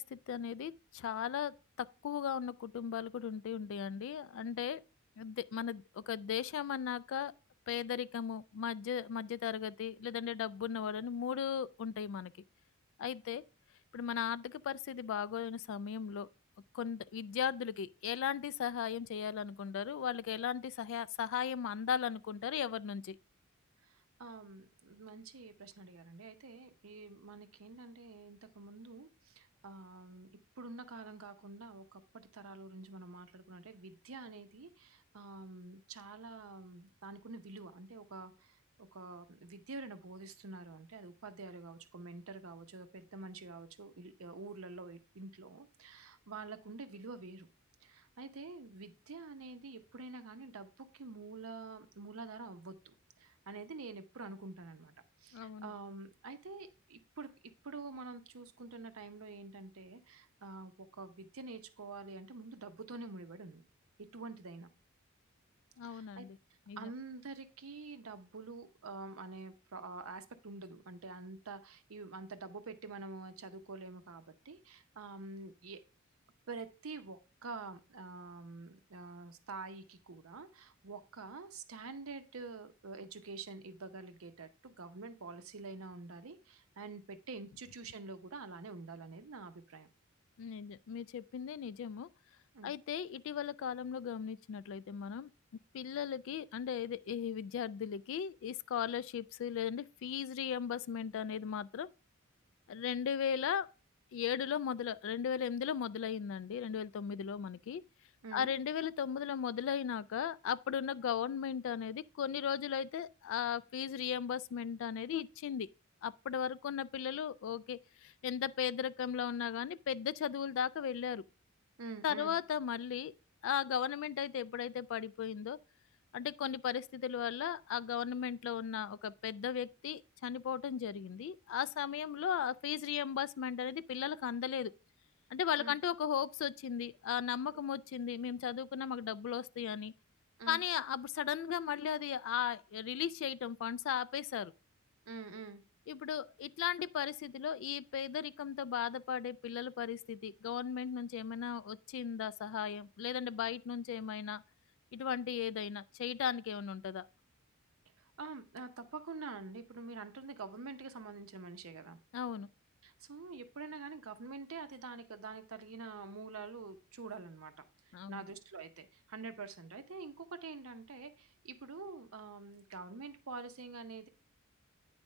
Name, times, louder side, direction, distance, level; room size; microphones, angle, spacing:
voice 1, 0.0-4.8 5.2-7.3 7.7-12.3 13.0-13.4 13.9-16.3 16.7-23.2 55.3-55.7 65.8-66.4 66.7-66.9 90.4-92.1 92.6-95.3 95.7-101.9 102.7-103.7 104.1-107.8 108.3-115.7 116.0-121.2 122.0-123.1 123.4-125.6 126.1-134.7 135.3-139.9 140.5-144.5 145.9-154.4 154.9-157.1 162.1-162.5 167.9-168.2, left 8 dB, 65° left, 0.3 m, -37 dB
voice 2, 23.8-30.3 30.6-47.5 47.8-54.9 55.2-57.3 57.6-63.6 64.1-64.7 65.8-66.3 66.8-75.8 76.5-89.9 92.5-92.7 108.2-108.5 121.8-122.4 135.6-135.7 140.4-140.6 145.1-145.6 158.0-162.0 162.8-167.5 167.9-174.1, right 4 dB, 75° right, 0.7 m, -47 dB
9.3 x 3.5 x 5.2 m
head